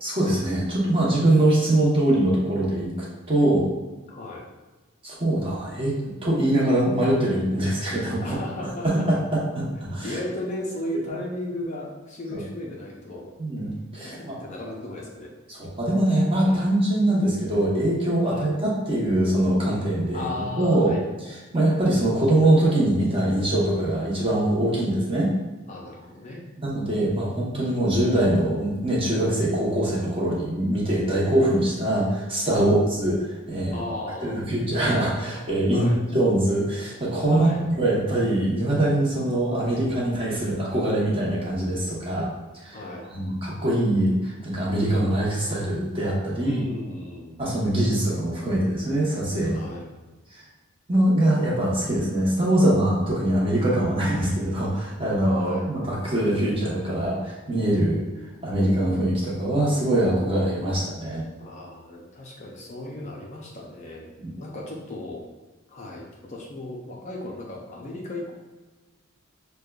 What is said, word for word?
そうですね。ちょっとまあ自分の質問通りのところでいくと、そうだ、えっと言いながら迷ってるんですけれども。意外とね、そういうタイミングが節目節目でないと、うん、まあ、なかなか出てこないですよね。そう。まあ、でもね、まあ単純なんですけど、影響を与えたっていうその観点で言うと、はい、まあ、やっぱりその子供の時に見た印象とかが一番大きいんですね。あ、なるほどね。なので、まあ本当にもうじゅう代のね、中学生、高校生の頃に見て大興奮したスター・ウォーズ、えー、バック・トゥ・ザ・フューチャー、えー、インディ・ジョーンズ、この辺はやっぱり、いまだにそのアメリカに対する憧れみたいな感じですとか、はい、あのかっこいいなんかアメリカのライフスタイルであったり、まあ、その技術とかも含めてですね、撮影のがやっぱ好きですね。スター・ウォーズは特にアメリカ感はないんですけれど、あのバック・トゥ・ザ・フューチャーから見えるアメリカの雰囲気とかはすごい憧れましたね。ああ、確かにそういうのありましたね。なんかちょっと、はい、私も若い頃、なんかアメリカ行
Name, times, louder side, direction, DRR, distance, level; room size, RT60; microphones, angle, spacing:
voice 1, 0.0-3.7 5.0-8.3 8.8-10.2 10.9-11.1 12.3-12.4 13.4-14.4 15.5-20.9 21.2-25.3 26.6-33.8 34.2-42.3 42.5-42.8 43.1-46.6 47.4-49.6 50.3-50.5 50.9-58.0 58.4-61.2 64.2-64.3, right 1 dB, 25° right, -5 dB, 0.9 m, -23 dB
voice 2, 4.1-4.4 8.2-9.1 10.0-13.3 14.0-15.3 16.4-16.7 18.2-18.5 20.1-21.0 25.7-26.4 32.5-32.7 33.7-34.5 35.7-36.0 37.3-37.6 42.7-43.1 46.4-47.3 49.4-49.9 55.3-55.7 61.4-64.1 64.4-65.2 65.7-68.3, left 1 dB, 30° left, -2 dB, 0.5 m, -35 dB
6.4 x 2.2 x 2.3 m, 1.2 s
head